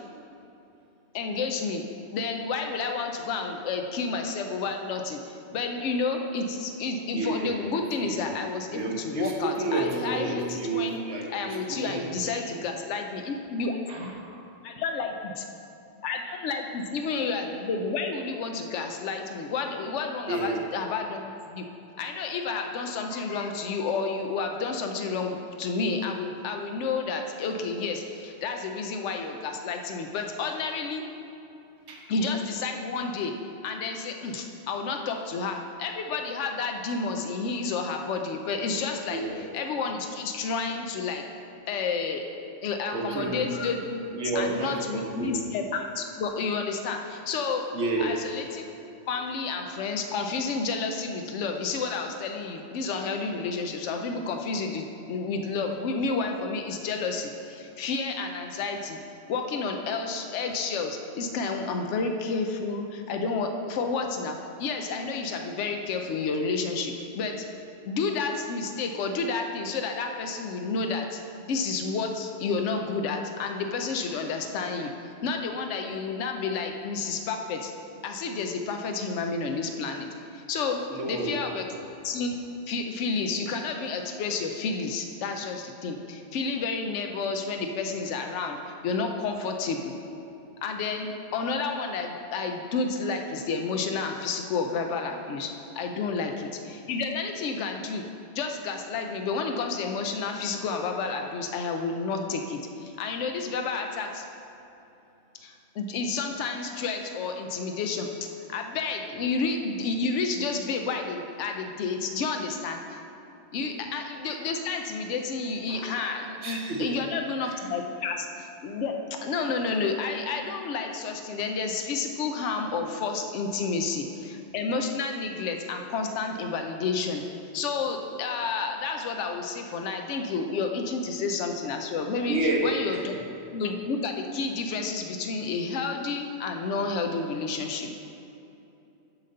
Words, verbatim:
engage me, then why will I want to go and uh, kill myself over nothing? But you know, it's it, it for the good thing is that I was able You've, to you've walk out. spoken I, well I about hate it it. when I am with you and you decide to gaslight me. If you, I don't like it. I don't like it. Even if you are, but why would you want to gaslight me? What what wrong have I, have I done to you? I know if I have done something wrong to you or you have done something wrong to me, I will I will know that okay, yes, that's the reason why you're gaslighting me. But ordinarily, you just decide one day and then say, "Mm, I will not talk to her." Everybody have that demons in his or her body, but it's just like everyone is just trying to like uh, accommodate Okay. those Yeah, and not okay. release them out. You you understand? So Yeah. isolating family and friends, confusing jealousy with love. You see what I was telling you? These unhealthy relationships, some people confuse it with, with love. With- Meanwhile, for me, it's jealousy, fear, and anxiety. Walking on egg- eggshells. This kind, of, I'm very careful. I don't want for what now? Yes, I know you shall be very careful in your relationship, but do that mistake or do that thing so that that person will know that this is what you're not good at, and the person should understand you. Not the one that you will now be like Missus Perfect, as if there's a perfect human being on this planet. So the fear of No. expressing fe- feelings, you cannot even express your feelings. That's just the thing. Feeling very nervous when the person is around, you're not comfortable. And then another one that I don't like is the emotional and physical or verbal abuse. I don't like it. If there's anything you can do, just gaslight me. But when it comes to emotional, physical, and verbal abuse, I will not take it. And you know, these verbal attacks is sometimes threat or intimidation. I beg you, reach you reach those babe while they at the date. Do you understand? You uh, they, they start intimidating you. You, ah, you you're not going up to my class. Yeah. No, no, no, no. I, I don't like such thing. Then there's physical harm or forced intimacy, emotional neglect, and constant invalidation. So uh, that's what I will say for now. I think you, you're itching to say something as well. Maybe when Yeah. you're done, we look at the key differences between a healthy and non-healthy relationship.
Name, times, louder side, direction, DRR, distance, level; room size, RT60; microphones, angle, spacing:
voice 1, 1.1-1.8 2.1-11.0 11.3-14.2 14.6-15.4 16.0-21.6 22.0-31.0 32.1-33.3 33.6-39.2 39.5-41.2 41.7-42.2 42.6-44.0 44.3-47.6 48.0-48.6 49.1-59.0 59.3-67.4 67.9-71.2 71.5-74.9 75.2-77.7 78.0-80.8 81.1-81.6 82.0-82.4 82.7-89.9 90.6-95.5 95.8-98.0 98.3-104.2 105.4-108.1 108.5-113.0 113.5-118.9 119.2-127.2 127.5-133.1 133.5-137.9, left 4 dB, 80° left, 4 dB, 0.9 m, -30 dB
voice 2, 7.1-7.6 8.0-8.2 8.7-12.4 13.9-14.5 20.3-20.6 20.9-21.0 31.9-32.0 39.1-39.5 42.9-43.4 44.1-45.4 47.7-48.2 80.9-81.8 96.1-96.2 109.1-109.2 113.5-113.7 115.7-115.9 116.4-116.9 117.4-117.6 132.3-133.1, right 2 dB, 85° right, -2 dB, 1.4 m, -31 dB
7.2 x 4.0 x 6.5 m, 2.8 s
omnidirectional pair, 1.2 m